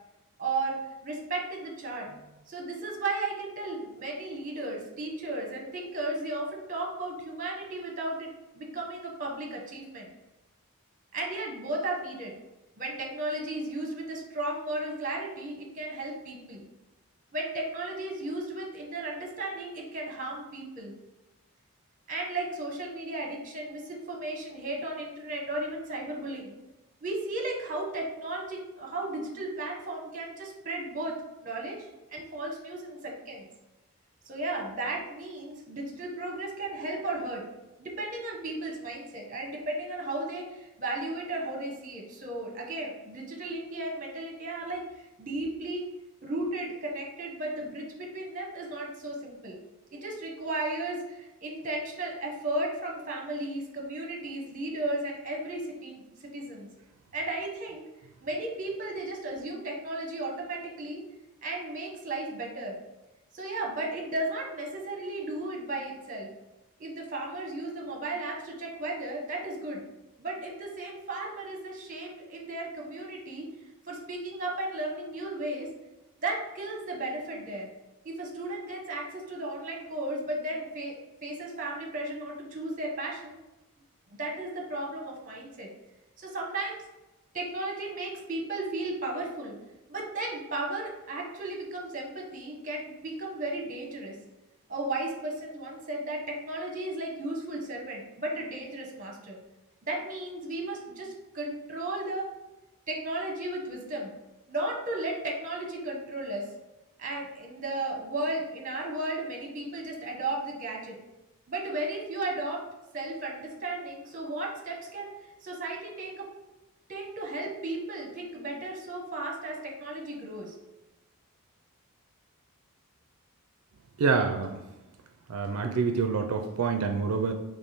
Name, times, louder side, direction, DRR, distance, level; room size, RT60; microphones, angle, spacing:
voice 1, 0.4-10.1 11.1-12.4 12.8-16.6 17.3-20.9 22.1-26.5 27.0-31.2 31.4-33.5 34.3-37.4 37.8-45.9 46.2-49.6 49.9-56.0 56.3-56.7 57.1-57.8 58.2-61.1 61.4-62.8 63.3-66.3 66.8-69.8 70.2-73.5 73.9-75.7 76.2-77.7 78.0-83.4 84.1-85.7 86.2-86.8 87.3-89.6 89.9-94.2 94.7-99.4 99.8-102.3 102.9-104.1 104.5-106.5 107.0-111.0 111.5-112.6 112.9-115.1 115.4-116.3 116.9-120.6, right 2 dB, 40° right, 0 dB, 0.9 m, -35 dB
voice 2, 124.0-124.6 125.3-127.3, right 5 dB, 90° right, 6 dB, 0.4 m, -27 dB
3.4 x 3.2 x 4.1 m, 0.99 s
head